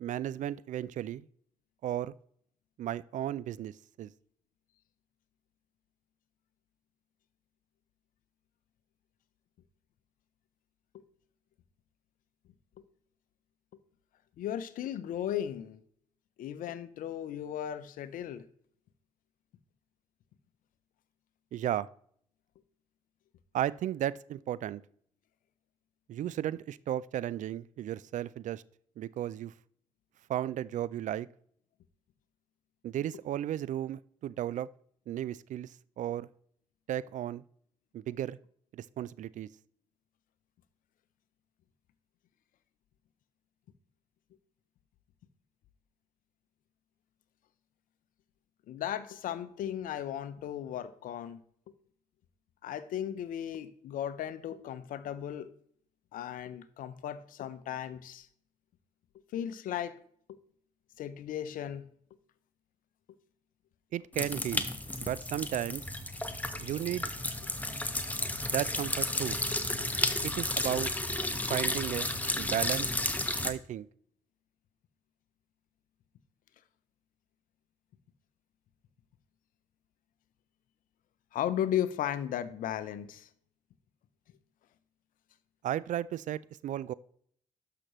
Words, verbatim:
management eventually, or my own businesses. You are still growing, even though you are settled. Yeah, I think that's important. You shouldn't stop challenging yourself just because you've found a job you like. There is always room to develop new skills or take on bigger responsibilities. That's something I want to work on. I think we gotten too comfortable and comfort sometimes feels like satiation. It can be, but sometimes you need that comfort too. It is about finding a balance, I think. How did you find that balance? I try to set small goals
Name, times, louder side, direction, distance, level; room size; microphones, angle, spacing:
voice 1, 0.0-1.3 1.8-2.1 2.8-4.1 21.5-21.9 23.5-24.8 26.1-28.6 29.0-29.5 30.3-31.3 32.8-34.7 35.1-36.3 36.9-37.4 37.9-38.4 38.7-39.5 63.9-64.6 65.0-65.9 66.6-67.1 68.5-69.4 70.2-70.9 71.5-72.9 73.4-73.9 85.6-86.9, right 11 dB, 55° right, 0.4 m, -34 dB
voice 2, 14.4-15.8 16.4-18.4 48.7-51.4 51.7-51.8 52.6-55.5 56.1-58.3 59.3-60.0 60.3-60.4 61.0-61.9 81.3-83.3, left 10 dB, 65° left, 0.7 m, -36 dB
sound 1, 64.1-73.5, left 1 dB, 10° left, 1.1 m, -32 dB
12.0 x 5.9 x 3.1 m
hypercardioid pair, 50°, 15 cm